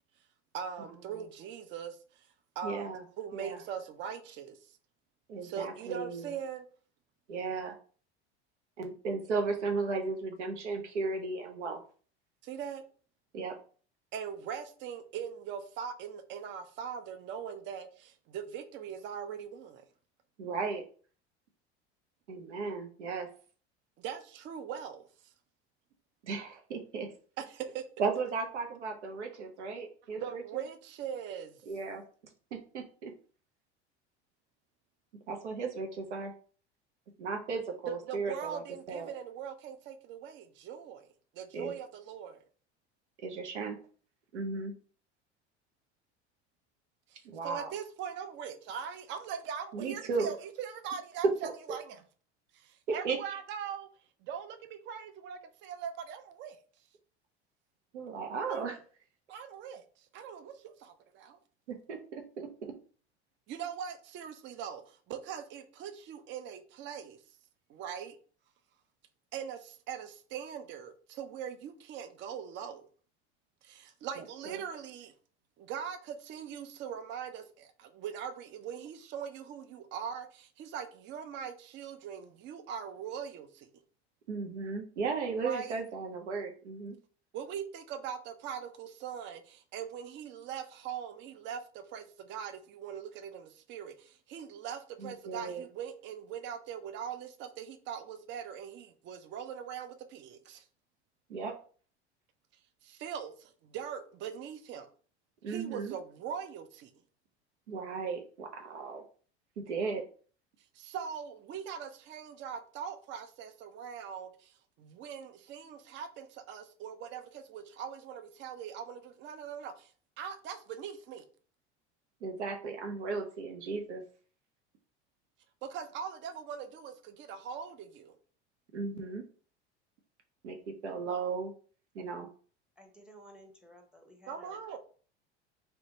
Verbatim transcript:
um, through Jesus, um, yeah. who makes yeah. us righteous. Exactly. So, you know what I'm saying? Yeah. And, and silver symbolizes redemption, purity, and wealth. See that? Yep. And resting in your fa- in, in our Father, knowing that the victory is already won. Right. Amen. Yes. That's true wealth. Yes. That's what God talks about, the riches, right? His the riches. riches. Yeah. That's what his riches are. It's not physical. The, the world didn't give it, and the world can't take it away. Joy. The joy is, of the Lord is your strength. Mm-hmm. Wow. So at this point, I'm rich. All right? I'm letting y'all, I'm here to tell each and everybody that I'm telling you right now. Everywhere I go, don't look at me crazy when I can tell everybody I'm rich. You're like, oh. I'm rich. I don't know what you're talking about. You know what? Seriously, though, because it puts you in a place, right, and a, at a standard to where you can't go low. Like, That's literally, right. God continues to remind us, when I read, when he's showing you who you are, he's like, you're my children. You are royalty. Mm-hmm. Yeah, he literally right? says that in the word. Mm-hmm. When we think about the prodigal son, and when he left home, he left the presence of God, if you want to look at it in the spirit. He left the presence mm-hmm. of God. He went and went out there with all this stuff that he thought was better, and he was rolling around with the pigs. Yep. Filth, dirt beneath him. Mm-hmm. He was a royalty. Right. Wow. He did. So we got to change our thought process around when things happen to us or whatever the case, which I always want to retaliate. I want to do, no, no, no, no. I, that's beneath me. Exactly. I'm royalty in Jesus. Because all the devil want to do is to get a hold of you. Mm-hmm. Make you feel low, you know. I didn't want to interrupt, but we have a,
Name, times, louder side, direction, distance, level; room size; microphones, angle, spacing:
voice 1, 0.5-2.2 2.6-4.7 5.4-6.7 12.4-12.8 14.1-19.8 24.0-25.3 27.4-27.8 30.2-31.6 37.9-41.1 41.3-42.4 47.1-47.2 47.4-51.3 51.7-52.0 52.5-53.9 54.2-56.6 58.5-58.7 59.3-61.4 63.5-67.2 67.7-68.2 69.3-72.9 73.6-75.1 75.6-83.7 85.4-85.8 87.3-100.6 102.8-104.9 105.5-106.9 110.7-119.9 120.2-121.2 125.6-128.2 134.3-134.8, right 8 dB, 35° right, 0.4 m, -41 dB
voice 2, 2.6-3.0 3.3-3.6 5.3-6.3 7.3-7.8 8.8-11.8 13.3-13.6 20.4-20.8 22.3-23.3 26.2-27.1 28.0-30.7 31.7-32.0 32.5-33.1 35.3-36.3 37.2-38.6 38.9-39.1 41.5-41.7 43.2-43.8 44.3-44.7 47.2-47.7 49.7-50.3 51.4-51.5 53.0-53.2 57.9-58.8 61.7-62.7 74.2-74.6 84.3-87.0 95.0-95.6 101.3-101.5 105.4-105.9 107.7-109.0 109.7-110.0 122.2-124.0 128.7-129.2 130.4-130.6 130.8-131.5 131.9-132.3, right 4 dB, 85° right, 0.5 m, -35 dB
voice 3, 132.8-134.6, equal, ahead, 0.7 m, -55 dB
2.7 x 2.2 x 2.8 m
hypercardioid pair, 75°, 34 cm